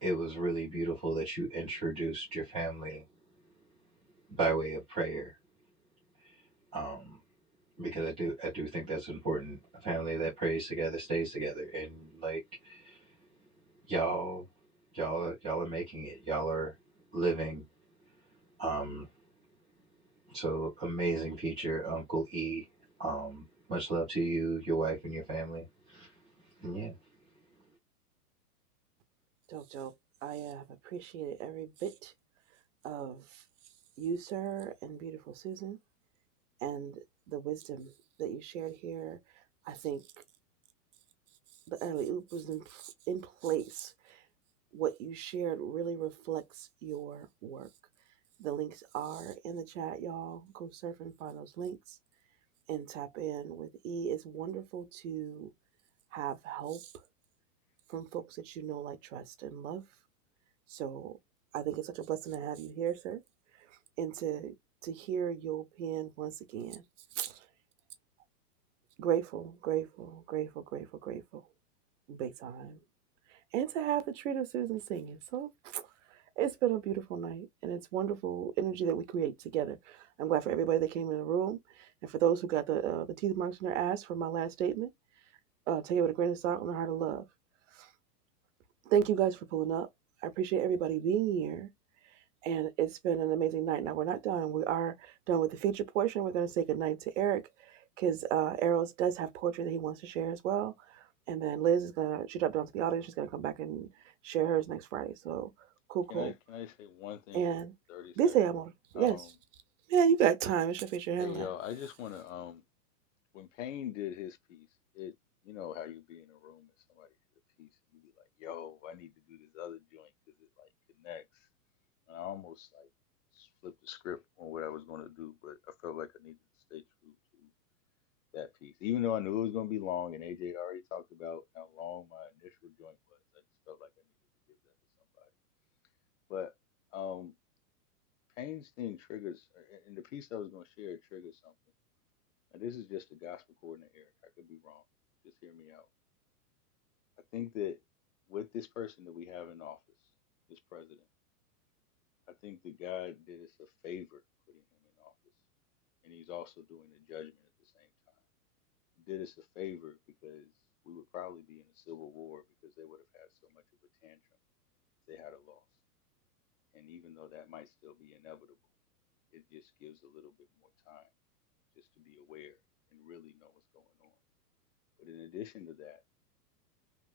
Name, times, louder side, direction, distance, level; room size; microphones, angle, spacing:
voice 1, 0.0-3.0 4.4-5.3 6.2-6.3 6.7-7.2 7.8-13.0 13.9-14.4 14.9-16.7 17.1-17.6 18.6-19.1 20.3-22.7 23.0-26.1 26.6-27.0, right 3 dB, 5° right, 0.3 m, -34 dB
voice 2, 29.5-29.9 30.2-32.1 32.8-33.4 34.0-35.8 36.6-37.0 37.3-37.9 38.2-39.2 39.7-40.1 41.7-44.2 44.7-47.7 48.4-51.8 52.7-55.5 56.1-56.9 57.9-59.8 60.7-61.1 61.5-63.2 64.0-64.5 64.8-66.8 67.1-67.4 69.0-71.4 72.1-72.8 73.5-75.8 76.4-84.9 85.7-87.2 87.7-87.9 88.9-89.9 90.2-91.7 92.4-103.9 104.2-105.5 105.9-106.3 107.3-107.7 108.2-109.3 109.9-111.5, right 9 dB, 50° right, 0.7 m, -33 dB
voice 3, 106.1-107.5 107.9-108.3 109.0-109.3 111.2-112.6 113.3-114.7 114.9-115.1 115.4-117.1 117.6-117.7 118.0-120.1 120.6-120.7 121.0-121.2 122.1-122.9 123.4-126.4 126.7-127.1 127.4-127.5 128.3-133.0 133.7-133.9 135.2-135.3 136.3-136.5 136.9-137.3 138.4-141.5 142.5-144.1 144.4-144.8 145.4-145.8 147.3-147.8 148.3-149.8 150.5-151.0 152.4-153.5 153.8-154.2 155.0-155.1 156.0-157.3 157.8-157.9 159.1-160.0 160.2-160.5 160.9-162.4 162.8-163.3 164.0-164.2 165.1-165.6 166.7-168.5 169.3-170.3 170.9-171.0 172.0-172.5 172.9-174.1 175.0-176.0, left 10 dB, 50° left, 0.6 m, -42 dB
2.9 x 2.6 x 2.3 m
hypercardioid pair, 150°, 48 cm